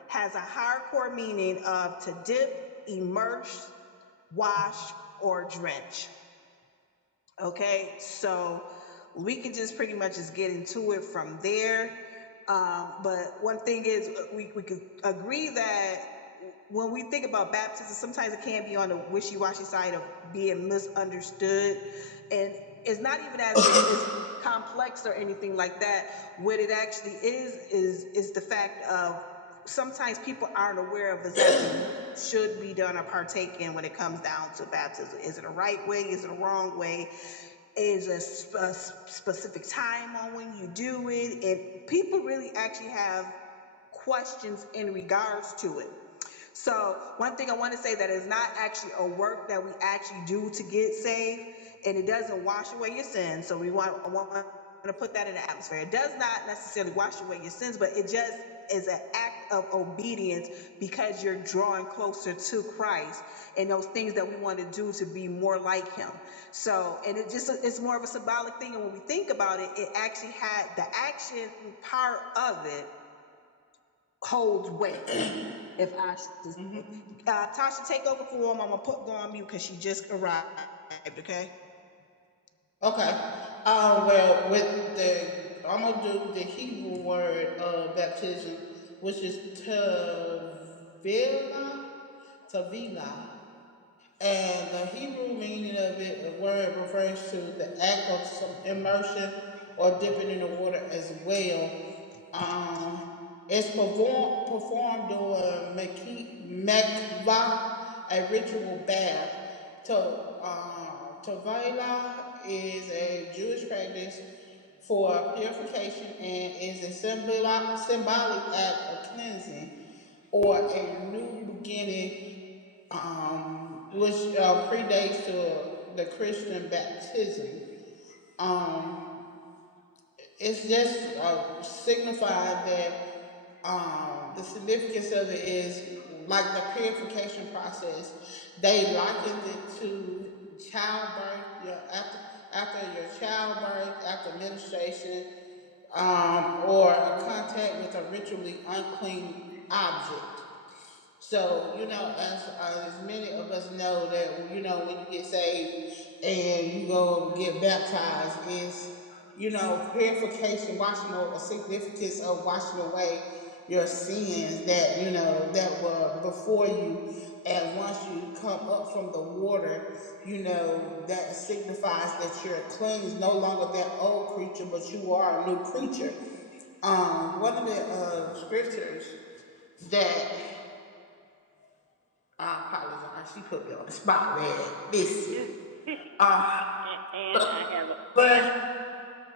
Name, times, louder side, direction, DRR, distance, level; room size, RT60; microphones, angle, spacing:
voice 1, 0.1-2.5 2.9-3.7 4.3-4.9 5.2-6.1 7.4-16.0 16.4-24.0 24.4-29.2 29.6-31.7 32.2-41.6 41.9-43.3 43.9-45.9 46.2-54.5 54.8-58.3 58.7-72.9 74.2-75.0 75.8-76.8 77.3-81.5, left 6 dB, 50° left, 11 dB, 0.4 m, -30 dB
voice 2, 31.3-31.7 74.9-75.3 76.6-76.8 82.8-88.6 89.0-91.8 92.5-93.2 94.2-99.3 99.8-101.7 102.3-103.0 103.5-107.6 108.1-109.3 109.8-114.2 114.9-119.7 120.3-122.1 122.9-127.6 128.1-129.0 130.2-132.9 133.6-140.3 140.6-142.0 142.5-145.2 145.9-149.4 149.7-150.2 150.8-150.9 151.2-163.2 163.7-169.8 170.2-176.1 176.8-179.2 179.8-180.6 182.4-185.4 185.9-186.6 187.3-187.5 188.2-188.5, left 2 dB, 35° left, 4 dB, 1.0 m, -28 dB
voice 3, 186.8-188.5, right 7 dB, 80° right, 12 dB, 0.5 m, -33 dB
17.0 x 5.6 x 6.6 m, 2.4 s
head